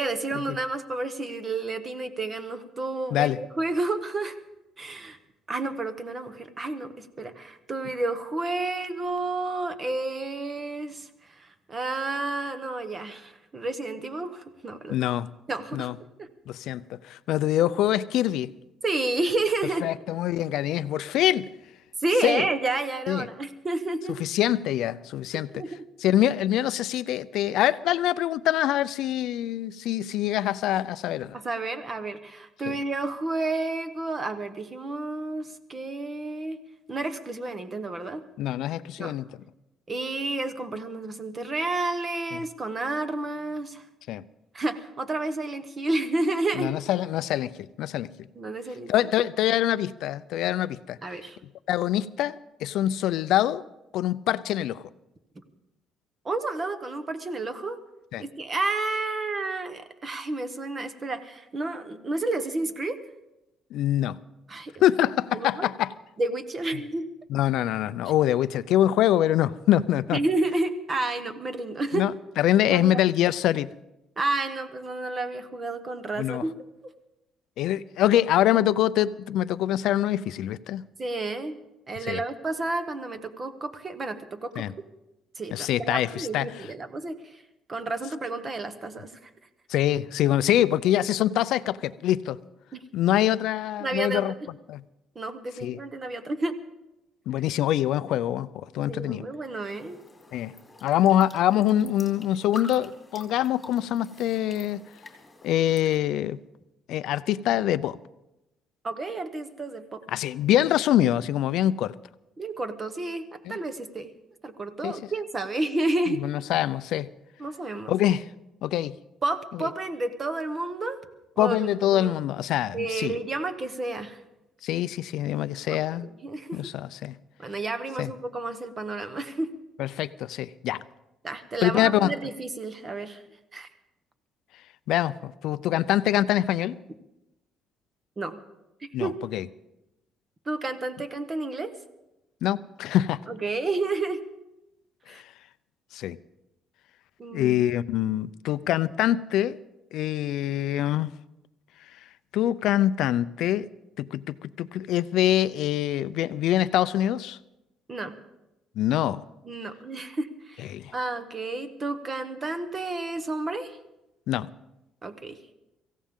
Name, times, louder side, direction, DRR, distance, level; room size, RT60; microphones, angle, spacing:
voice 1, 0.0-4.4 4.8-5.2 5.5-11.1 11.4-14.9 15.5-15.9 16.2-16.3 18.8-19.9 22.0-24.2 25.3-25.8 31.3-36.6 36.9-38.2 39.0-39.1 39.9-43.8 44.5-46.7 48.4-48.9 51.0-51.4 56.2-57.8 58.2-63.0 64.5-64.8 65.3-65.7 66.2-67.1 70.1-72.1 72.7-73.0 74.2-76.5 81.0-81.6 81.9-84.8 85.4-87.4 87.7-89.2 92.7-92.8 93.1-93.2 93.8-94.2 95.1-96.6 98.9-100.0 108.8-110.0 112.4-114.1 114.4-116.2 117.4-117.9 119.2-121.0 121.4-122.2 122.7-124.2 125.7-126.6 127.4-129.5 131.2-133.2 133.5-133.7 138.2-138.4 139.0-139.1 140.5-141.7 143.3-144.2 145.1-145.2 147.2-147.6 157.9-158.2 159.4-163.8 165.0-165.4, right 2 dB, 20° right, 10 dB, 1.0 m, -30 dB
voice 2, 3.1-3.4 14.9-15.3 15.7-16.0 16.5-18.5 19.8-21.5 22.2-22.5 23.1-23.3 24.2-25.6 26.0-31.3 32.7-32.8 38.4-39.3 44.1-44.2 46.6-48.1 48.9-51.0 51.7-53.6 53.9-54.8 58.1-58.2 63.7-64.2 64.8-65.9 67.3-70.2 71.9-73.7 76.2-76.4 77.6-80.8 82.0-82.2 84.6-84.7 85.5-86.7 89.7-92.4 92.9-94.3 94.7-94.8 95.6-95.8 97.3-99.3 100.3-100.5 100.8-104.8 105.4-106.4 106.9-108.0 110.1-111.9 113.5-113.6 114.8-115.0 116.1-117.1 117.9-118.3 118.6-119.0 121.4-123.1 124.6-126.1 126.5-127.2 128.0-128.1 129.8-130.8 131.6-132.1 134.9-136.7 138.9-139.4 142.4-143.2 145.1-145.2 145.9-146.2 147.3-149.6 149.9-151.1 152.3-153.7 154.0-157.4 158.8-159.2 160.6-160.9 164.3-164.5, left 12 dB, 65° left, 15 dB, 0.5 m, -25 dB
sound 1, 99.6-106.0, left 3 dB, 10° left, 2.7 m, -47 dB
24.5 x 15.5 x 3.7 m, 0.93 s
cardioid pair, 175°, 0 cm